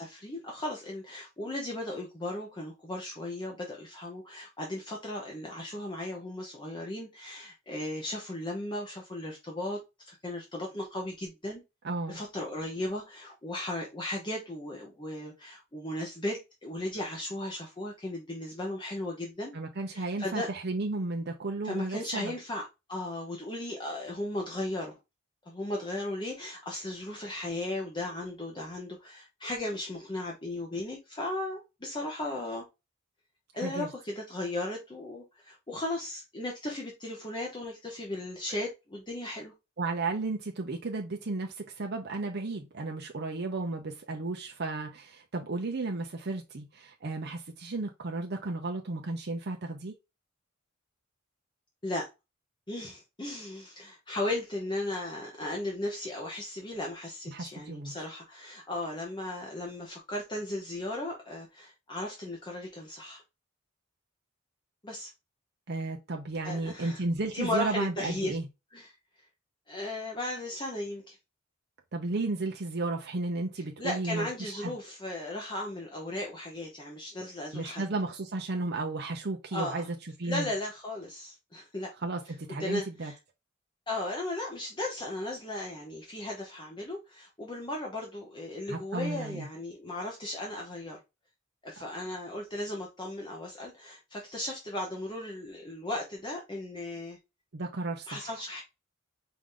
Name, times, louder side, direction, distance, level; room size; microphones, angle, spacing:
voice 1, 0.0-9.8 10.1-11.6 12.1-19.5 19.9-20.5 21.6-25.0 25.5-32.6 33.5-39.5 51.8-52.1 52.7-63.2 64.8-65.1 66.4-67.0 67.3-68.4 68.7-68.9 69.7-71.2 73.8-77.8 79.5-79.9 80.2-81.9 82.6-83.2 83.9-91.0 91.6-97.2 98.1-98.6, left 1 dB, 25° left, 0.8 m, -36 dB
voice 2, 11.8-12.2 19.5-22.3 33.6-33.9 39.8-49.9 57.3-57.9 65.7-68.5 71.9-74.7 77.5-80.5 82.0-83.1 88.7-89.5 97.5-98.4, right 2 dB, 55° right, 0.6 m, -34 dB
4.9 x 2.7 x 3.7 m
head